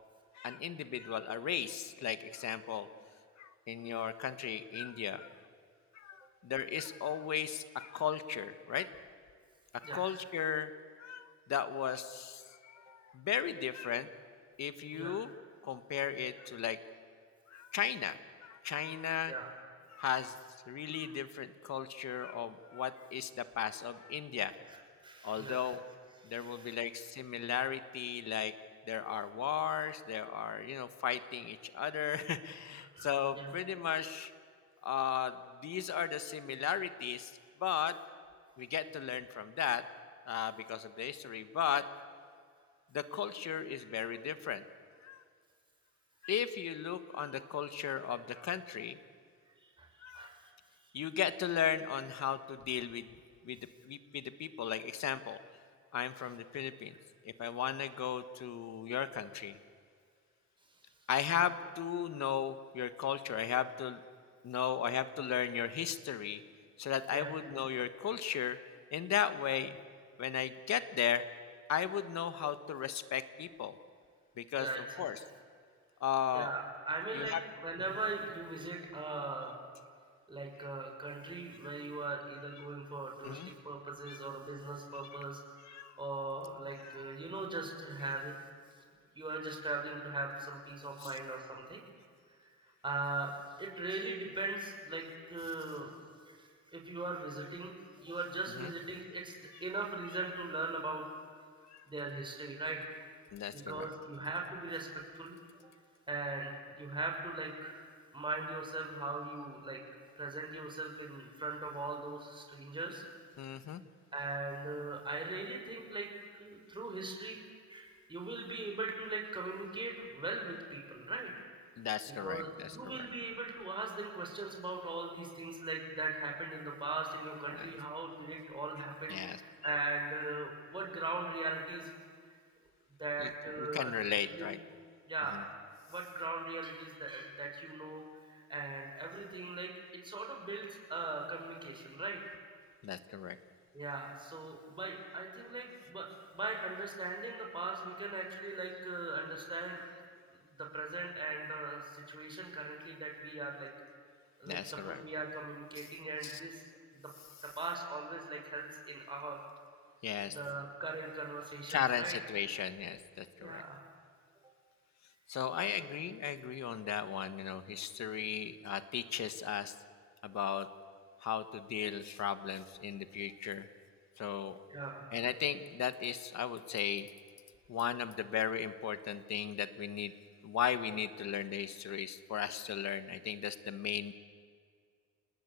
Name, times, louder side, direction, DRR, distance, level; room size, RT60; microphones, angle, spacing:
voice 1, 0.3-2.9 3.4-5.3 5.9-9.0 9.7-10.7 11.0-14.1 14.6-15.3 15.6-16.8 17.5-19.3 19.9-20.4 20.7-24.5 25.2-25.8 26.2-28.5 28.9-34.3 34.8-37.3 37.6-37.9 38.6-39.8 40.3-41.8 42.9-44.6 45.0-45.2 46.2-49.0 50.0-50.3 50.9-53.1 53.4-53.6 53.8-55.4 55.9-56.9 57.2-59.6 61.1-64.0 64.4-66.4 66.8-68.6 68.9-69.8 70.2-71.2 71.7-73.8 74.4-75.2 76.0-76.5 77.1-77.4 83.2-83.5 84.1-84.2 85.7-85.9 86.8-87.0 88.1-88.2 91.0-91.1 98.6-98.7 101.7-101.8 103.3-103.9 113.4-113.8 121.8-123.0 127.5-127.7 129.1-129.4 133.2-133.3 133.6-134.6 135.3-135.4 142.8-143.4 154.5-155.0 155.8-155.9 156.2-156.4 160.0-160.4 161.7-163.6 165.3-169.8 170.2-170.7 171.2-173.7 174.2-174.6 175.1-177.1 177.7-180.1 180.4-184.1, left 9 dB, 65° left, 13 dB, 1.6 m, -36 dB
voice 2, 24.7-25.7 26.2-26.7 32.9-33.5 49.6-49.9 50.1-50.4 67.1-67.3 74.6-74.8 76.3-77.4 77.6-79.6 80.3-88.4 89.1-91.8 92.4-92.5 92.8-95.9 96.3-101.0 101.9-102.8 103.5-104.9 105.1-105.3 106.1-107.8 108.1-109.8 110.2-113.0 114.1-116.1 116.3-117.4 117.7-121.4 122.2-131.9 132.3-132.4 133.0-134.5 135.1-135.5 135.9-139.7 140.0-142.2 143.7-149.9 150.4-153.7 154.4-156.6 156.9-157.0 157.4-159.4 160.3-162.2 163.4-163.8 165.8-165.9 174.7-175.1, right 3 dB, 15° right, 1 dB, 6.1 m, -40 dB
29.0 x 19.5 x 8.5 m, 2.1 s
cardioid pair, 90°, 30 cm